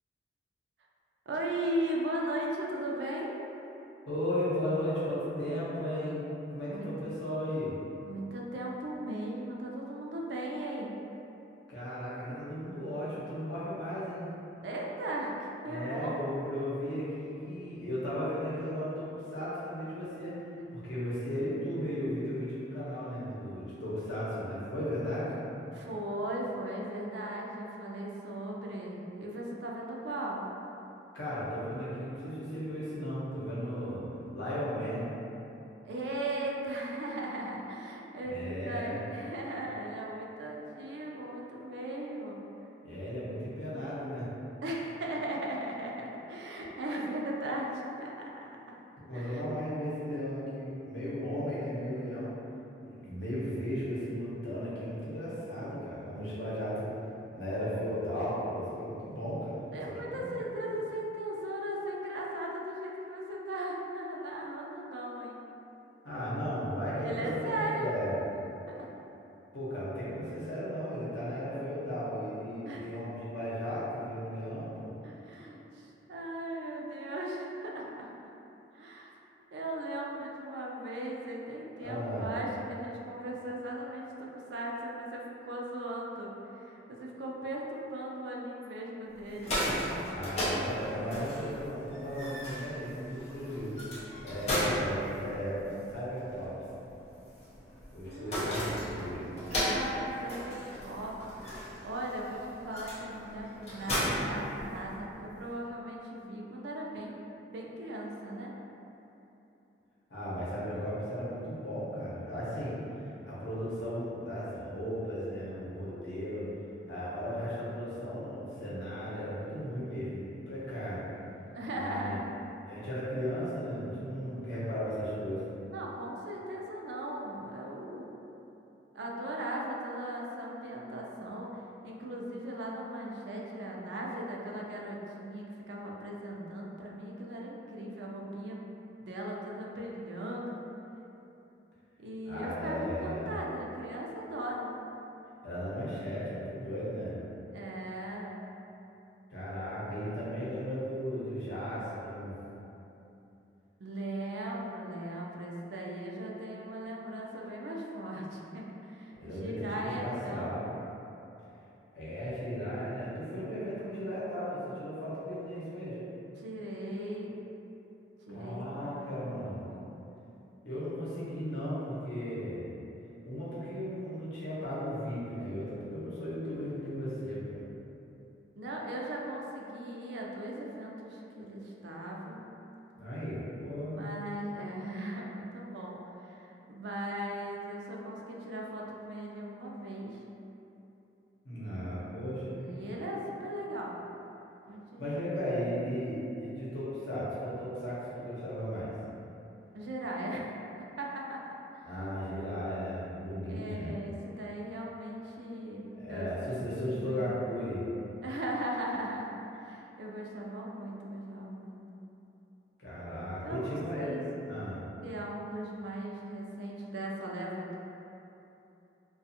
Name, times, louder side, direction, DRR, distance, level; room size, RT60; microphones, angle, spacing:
voice 1, 1.3-3.3 6.6-7.1 8.0-10.9 14.6-16.2 25.7-30.5 35.8-42.4 44.6-48.6 49.1-49.4 59.7-65.4 67.0-67.9 68.7-68.9 72.6-72.9 75.0-78.1 78.7-79.1 79.5-90.2 98.0-98.8 99.5-107.2 107.5-108.5 121.4-122.3 125.7-128.2 128.9-138.6 139.0-140.6 142.0-144.7 147.5-148.4 153.8-160.6 166.4-167.4 168.3-169.3 169.6-169.9 178.6-182.5 183.9-190.2 192.4-194.0 194.7-195.0 199.7-202.0 203.5-205.8 206.1-206.7 206.9-207.3 208.2-209.3 209.5-211.8 213.4-214.2 215.0-217.8, right 1 dB, 80° right, -2 dB, 0.4 m, -38 dB
voice 2, 4.1-6.2 6.5-7.7 11.7-14.3 15.7-20.4 20.7-25.3 31.1-34.1 34.3-35.0 38.2-39.0 42.8-44.3 49.1-52.3 52.8-56.9 57.3-59.6 60.0-60.4 66.0-68.1 69.5-74.9 81.8-82.3 90.1-93.7 94.2-96.6 97.9-99.3 110.1-116.5 116.9-121.0 121.7-122.2 122.6-125.4 142.2-143.3 145.4-147.1 149.3-152.3 159.2-160.6 161.9-166.0 168.3-169.6 170.6-172.6 173.2-177.6 182.9-184.0 191.4-192.5 195.0-198.9 201.8-203.9 206.0-207.8 212.8-214.1 214.5-214.8, equal, 85° left, -9 dB, 0.8 m, -36 dB
sound 1, 89.2-105.1, equal, 35° left, 0.6 m, -36 dB
2.4 x 2.3 x 2.7 m, 2.9 s
head